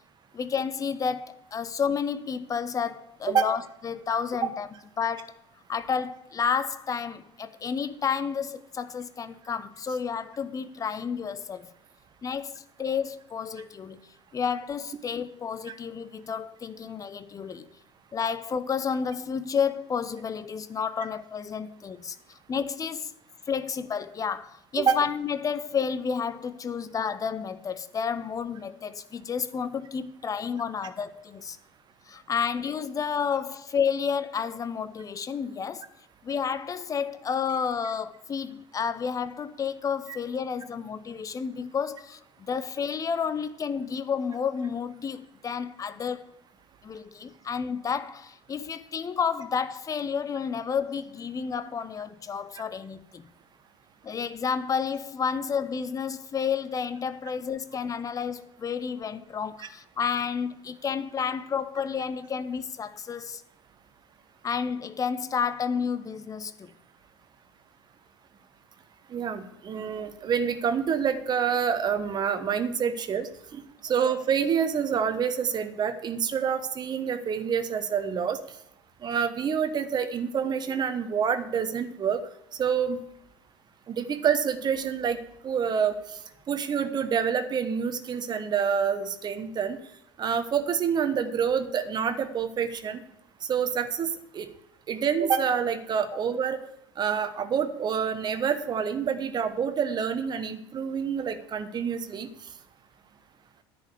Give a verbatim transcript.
We can see that uh, so many people have uh, lost their thousand times, but at a last time, at any time the su- success can come, so you have to be trying yourself. Next, stay positively. You have to stay positively without thinking negatively, like focus on the future possibilities, not on the present things. Next is flexible. Yeah, if one method fail, we have to choose the other methods. There are more methods, we just want to keep trying on other things, and use the failure as the motivation. Yes, we have to set a feed, uh, we have to take a failure as the motivation, because the failure only can give a more motive than other will give. And that, if you think of that failure, you will never be giving up on your jobs or anything. The example, if once a business failed, the enterprises can analyze where he went wrong, and he can plan properly, and he can be success, and he can start a new business too. Yeah, mm, when we come to like a, a ma- mindset shifts, so failures is always a setback. Instead of seeing a failures as a loss, uh, view it as a information on what doesn't work. So difficult situation like pu- uh, push you to develop your new skills and uh, strengthen, uh, focusing on the growth, not a perfection. So success it, it is uh, like uh, over uh, about uh, never falling, but it about uh, learning and improving like continuously.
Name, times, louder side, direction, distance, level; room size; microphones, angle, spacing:
voice 1, 0.3-4.7 5.0-5.3 5.7-11.7 12.2-14.0 14.3-17.7 18.1-23.1 23.5-31.6 32.1-35.9 36.2-46.3 46.8-53.3 54.0-63.4 64.4-66.7, left 6 dB, 25° left, 0.8 m, -31 dB
voice 2, 69.1-78.4 79.0-82.2 82.6-83.0 83.9-85.2 85.4-86.2 86.5-89.8 90.2-93.0 93.5-94.5 94.9-96.6 97.0-102.3, right 7 dB, 30° right, 1.1 m, -27 dB
10.5 x 5.3 x 8.2 m
figure-of-eight pair, 65°, 14 cm